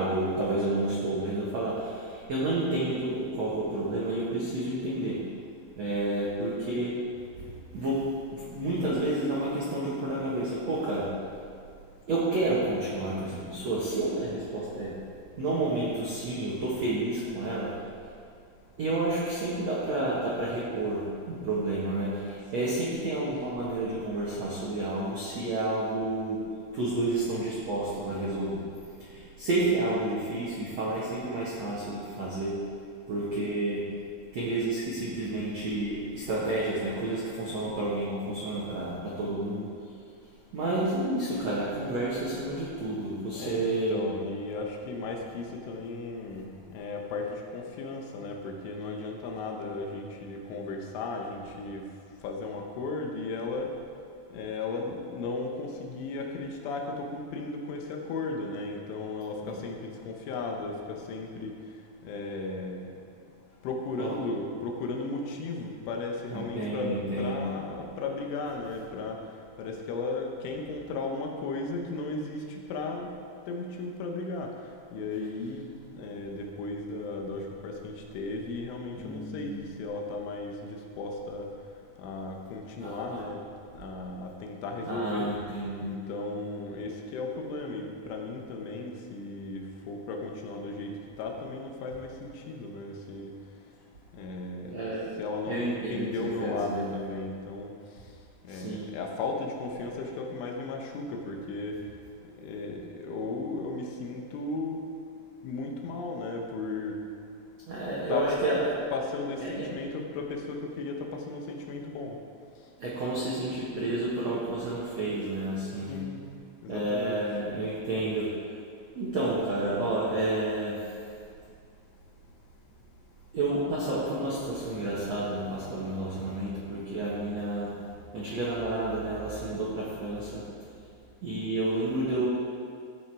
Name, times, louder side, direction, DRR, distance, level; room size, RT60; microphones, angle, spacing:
voice 1, 0.0-5.2 5.8-7.0 7.4-11.1 12.1-15.0 15.3-17.8 18.8-26.4 26.7-28.6 29.0-32.6 33.1-33.8 34.3-39.7 40.5-44.1 59.4-59.6 64.0-64.2 66.3-67.5 78.9-79.6 82.8-83.2 84.9-85.9 94.7-95.2 95.5-96.9 98.5-98.9 107.7-108.9 109.4-109.6 112.8-116.0 116.7-118.3 118.9-120.9 123.3-130.4 131.2-132.3, right 2 dB, 85° right, -7 dB, 1.5 m, -30 dB
voice 2, 43.3-51.8 52.2-53.7 54.3-61.6 62.0-62.9 63.6-69.2 69.6-73.1 73.5-74.5 74.9-75.7 75.9-79.5 79.8-81.5 82.0-83.4 83.7-85.3 85.8-90.9 91.2-93.3 94.2-94.8 95.2-97.7 98.5-101.8 102.4-104.8 105.4-107.0 108.1-108.3 108.9-112.2 115.9-116.2 116.6-117.3, left 3 dB, 75° left, 1 dB, 3.4 m, -35 dB
16.5 x 6.5 x 4.8 m, 2.3 s
omnidirectional pair, 5.9 m